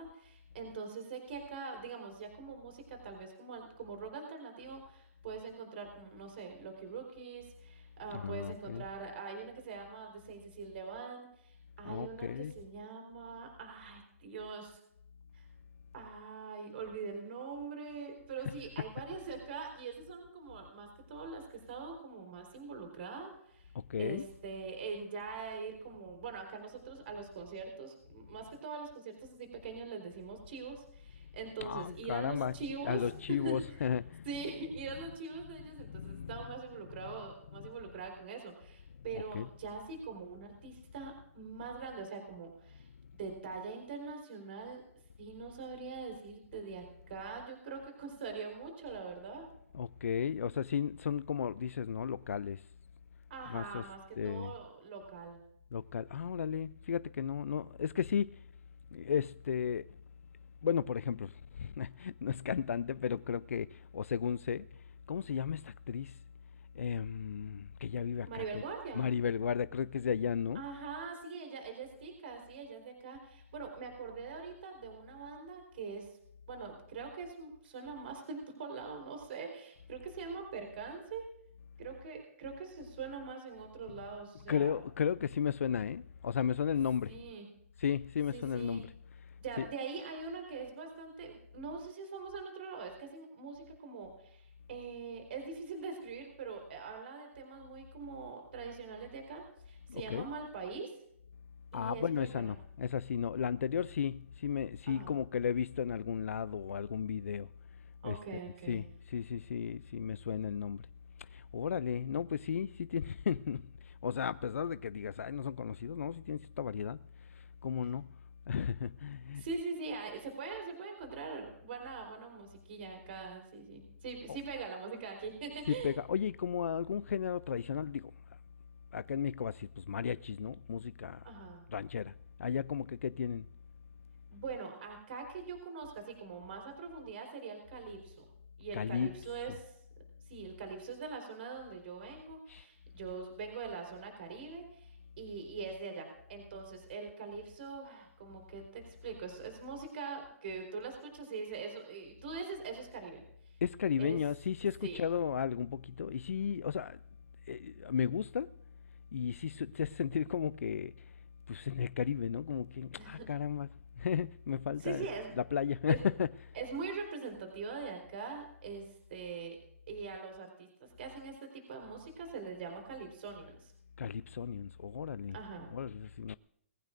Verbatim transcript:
Entonces sé que acá, digamos, ya como música, tal vez como, al- como rock alternativo, puedes encontrar, como, no sé, Lucky Rookies, ah, puedes Ah, ok. encontrar, hay una que se llama The Saint Cecilia Band, hay Ok. una que se llama, ay Dios, ay, olvidé el nombre, pero sí, hay varias de acá y esas son como más que todo las que he estado como más involucrada. Ok. Este, en ya ir como, bueno, acá nosotros a los conciertos, más que todo a los conciertos así pequeños les decimos chivos. Ah, Entonces, ir a los caramba. A chivos, los chivos. sí, ir a los chivos de ellos, entonces estaba más involucrado, más involucrada con eso. Ok. Pero ya así como un artista más grande, o sea, como de talla internacional, sí no sabría decirte de acá, yo creo que costaría mucho, la verdad. Ok. O sea, sí, son como dices, ¿no? Locales. Más Ajá, más que este. todo local. Local. Ah, órale. Fíjate que no, no. Es que sí. Este. Bueno, por ejemplo. No es cantante, pero creo que. O según sé. ¿Cómo se llama esta actriz? Em, que ya vive acá. Maribel Que, Guardia. Maribel Guardia. Creo que es de allá, ¿no? Ajá, sí, ella, ella es tica, sí, ella es de acá. Bueno, me acordé de ahorita de una banda que es, bueno, creo que es, suena más en todo lado, no sé, creo que se llama Percance, creo que, creo que se suena más en otros lados, o Creo, sea, creo que sí me suena, ¿eh? O sea, me suena el nombre. sí, Sí, sí me sí, suena el nombre. sí. Ya, Sí. de ahí hay una que es bastante, no sé si es famosa en otro lado, es casi música como, eh, es difícil de escribir, pero eh, habla de temas muy como tradicionales de acá, se Ok. llama Malpaís Ah, y es bueno, esa no. como, Esa sí no. La anterior sí. Sí me, sí como que ajá, la he visto en algún lado o algún video. ok, Este, ok. sí, sí, sí, sí, sí me suena el nombre. Órale, no, pues sí, sí tienen. O sea, a pesar de que digas, ay, no son conocidos, no, sí tienen cierta variedad. ¿Cómo no? Sí, sí, sí, ah, se puede, se puede encontrar buena, buena musiquilla acá, sí, sí. Sí, sí pega la música de aquí. Sí pega. Oye, y como algún género tradicional, digo, acá en México va a decir, pues mariachis, ¿no? Música Ajá. ranchera. Allá como que, ¿qué tienen? Bueno, acá que yo conozca, así como más a profundidad, sería el calipso. Y el calipso Calipso. es, sí, el calipso es de la zona donde yo vengo. Yo vengo de la zona Caribe y, y es de allá. Entonces, el calipso, como que te explico, es, es música que tú la escuchas y dices eso, y tú dices, eso es Caribe. Es caribeño, sí, sí he Es, escuchado sí. algo un poquito. Y sí, o sea, eh, me gusta. Y sí su- te hace sentir como que, pues en el Caribe, ¿no? Como que, ah, caramba, me Sí, falta sí, es, la playa. es, es muy representativa de acá, este, y a los artistas que hacen este tipo de música se les llama calypsonians. Calypsonians, órale, Ajá. órale, sí, no.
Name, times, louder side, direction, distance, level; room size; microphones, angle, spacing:
voice 1, 0.0-14.8 15.3-15.5 15.9-23.7 24.0-33.5 34.2-42.9 43.2-44.8 45.2-49.5 53.3-55.4 68.3-69.1 70.5-76.1 76.5-81.2 81.8-84.8 87.1-87.5 88.3-88.9 89.4-101.0 101.7-102.5 104.9-105.2 108.0-108.8 119.4-125.9 131.2-131.6 134.3-138.3 138.6-139.7 140.3-153.2 154.0-154.2 154.8-155.0 163.0-163.3 164.8-165.3 165.9-166.0 166.5-169.6 169.9-173.7 175.3-175.7, right 5 dB, 45° right, 4.0 m, -43 dB
voice 2, 8.1-8.8 11.8-12.5 18.8-18.9 23.7-24.2 31.6-32.5 32.8-34.2 35.9-36.3 39.1-39.5 49.7-52.6 53.5-53.8 54.2-54.5 55.7-58.4 58.9-59.9 60.6-64.7 65.1-66.2 66.7-68.6 68.9-70.6 84.5-87.2 87.8-88.9 89.6-89.7 99.9-100.3 101.7-107.5 108.0-108.2 108.7-110.9 111.2-118.1 118.5-119.4 124.3-124.4 125.7-128.1 128.9-131.3 131.7-132.1 132.4-133.5 138.7-139.2 142.5-142.7 153.6-157.0 157.5-158.5 159.1-161.1 161.5-163.7 164.0-165.1 165.4-166.3 174.0-175.4 175.7-176.4, left 7 dB, 85° left, 0.4 m, -34 dB
21.0 x 15.5 x 2.6 m
hypercardioid pair, 170°, 8 cm